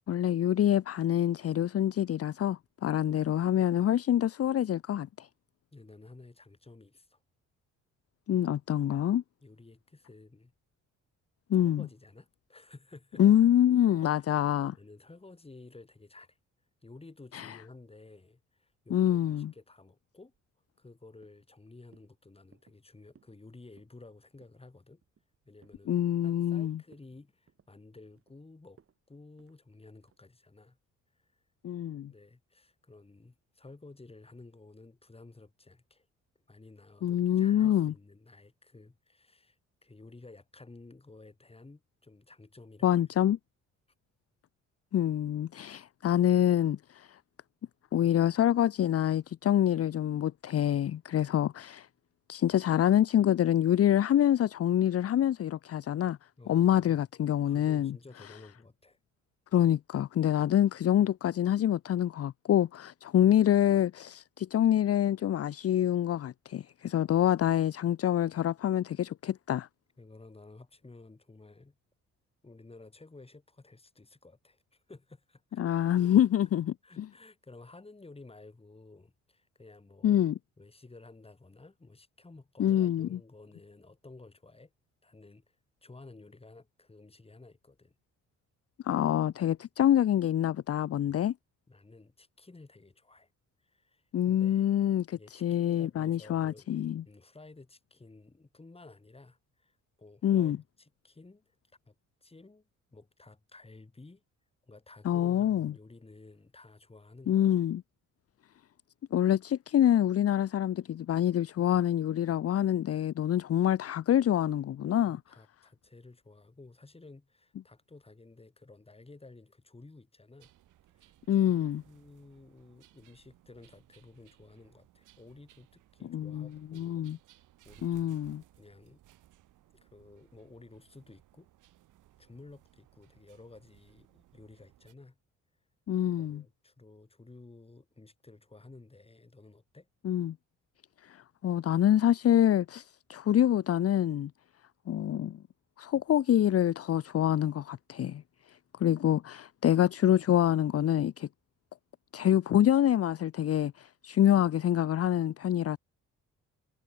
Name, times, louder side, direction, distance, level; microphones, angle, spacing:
voice 1, 0.1-5.3 8.3-9.2 11.5-11.9 13.2-14.8 17.3-17.6 18.9-19.5 25.9-26.8 31.6-32.1 37.0-37.9 42.8-43.4 44.9-47.2 47.9-51.9 52.3-56.2 56.5-57.9 59.5-69.7 75.6-77.1 80.0-80.4 82.6-83.2 88.8-91.3 94.1-97.0 100.2-100.6 105.0-105.7 107.3-107.8 109.1-115.2 121.3-121.8 126.0-127.2 127.8-128.4 135.9-136.4 140.0-140.4 141.0-144.3 144.9-145.4 145.8-148.2 148.5-151.3 152.1-155.8, left 11 dB, 50° left, 0.8 m, -26 dB
voice 2, 5.7-7.2 9.4-10.5 11.5-13.2 14.0-14.2 14.7-16.4 16.8-20.3 20.8-25.0 25.4-26.0 26.2-28.8 29.1-30.8 31.1-31.4 32.1-36.1 36.5-43.1 56.4-57.0 57.4-59.0 70.0-71.8 72.4-75.4 76.0-76.1 76.8-80.2 80.6-84.7 85.0-87.9 91.7-93.3 93.6-94.7 95.1-96.7 97.1-101.6 101.9-102.0 102.2-104.2 104.6-107.4 114.9-120.5 120.9-127.1 127.6-129.0 129.7-131.5 132.2-135.2 136.1-139.9, left 3 dB, 20° left, 7.4 m, -53 dB
sound 1, 20.3-21.0 21.2-21.6 21.9-22.1 22.5-22.8 23.1-23.4 23.7-24.0 24.4-24.6 25.0-25.8 26.2-26.6 26.9-27.1 27.5-28.4 28.8-29.0 29.4-29.6 30.0-30.3, right 7 dB, 45° right, 7.9 m, -64 dB
sound 2, 120.4-134.9, right 14 dB, 85° right, 7.4 m, -63 dB
cardioid pair, 90°, 30 cm